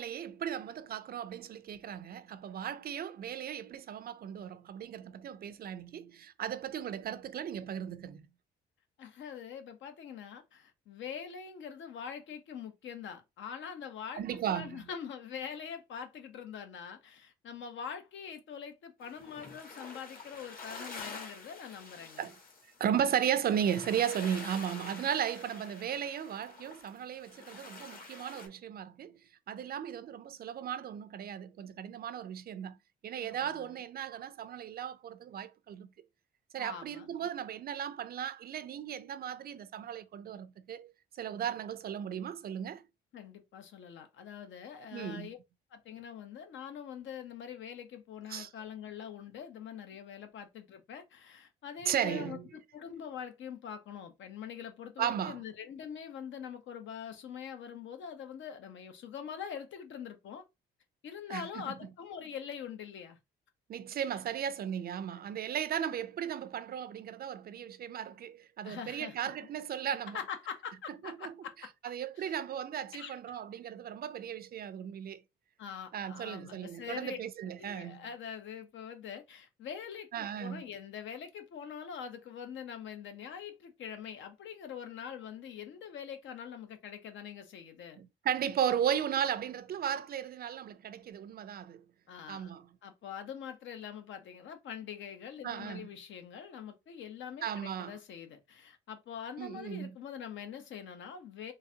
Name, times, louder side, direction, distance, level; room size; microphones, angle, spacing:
voice 1, 0.0-8.2 14.2-14.9 22.2-22.3 22.8-29.2 29.5-32.8 33.0-35.9 36.5-42.8 44.9-45.3 48.3-48.5 51.9-52.5 55.0-55.4 61.3-61.7 63.7-70.2 71.0-71.3 71.8-75.2 75.9-78.0 80.1-80.6 88.0-91.8 92.3-92.7 95.4-95.9 97.4-97.9 99.4-99.9, right 9 dB, 50° right, 0.5 m, -36 dB
voice 2, 9.0-22.3 33.2-33.8 36.6-37.3 43.1-45.4 45.7-60.4 61.0-63.2 68.6-69.5 70.1-71.7 72.2-72.3 72.9-73.4 75.6-77.2 77.6-88.0 92.1-92.5 92.8-101.5, left 8 dB, 70° left, 0.9 m, -44 dB
sound 1, 19.0-28.5, left 4 dB, 45° left, 1.3 m, -48 dB
3.7 x 2.7 x 2.8 m
cardioid pair, 90°, 20 cm